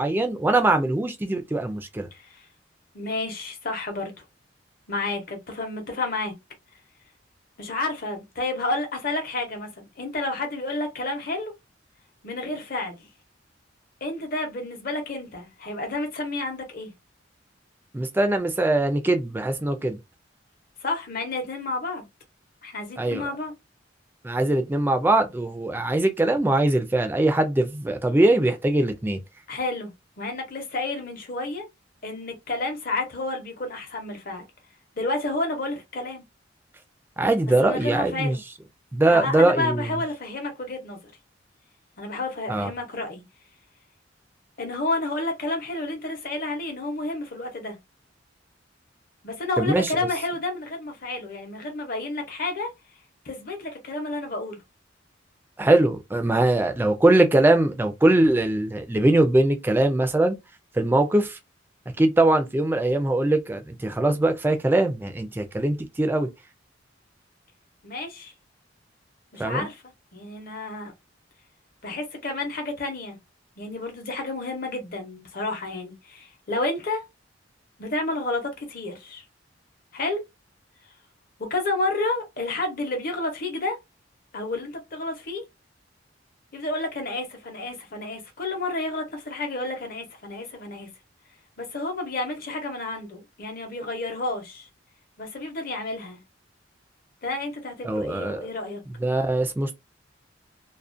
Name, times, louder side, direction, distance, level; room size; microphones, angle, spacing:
voice 1, 0.0-2.1 17.9-20.0 23.0-23.3 24.2-29.2 37.2-38.4 38.9-40.0 42.5-42.7 49.6-49.9 55.6-60.4 60.7-61.4 62.0-66.3 69.4-69.6 97.8-98.5 99.0-99.7, right 2 dB, 10° right, 0.3 m, -22 dB
voice 2, 2.1-2.5 2.9-4.2 4.9-6.3 7.6-11.5 12.2-13.1 14.0-16.9 20.8-22.1 22.6-23.5 29.5-29.9 30.2-31.7 32.0-34.4 34.9-36.2 37.6-38.4 39.1-41.0 42.0-43.2 44.6-47.8 49.2-52.7 53.2-54.6 67.8-68.3 69.3-69.8 70.1-70.9 71.8-73.2 73.6-77.0 77.8-79.2 79.9-80.2 81.5-83.8 84.3-85.4 86.5-90.9 91.6-94.7 95.2-96.2 97.2-98.8, left 2 dB, 50° left, 0.7 m, -30 dB
2.4 x 2.1 x 2.5 m
head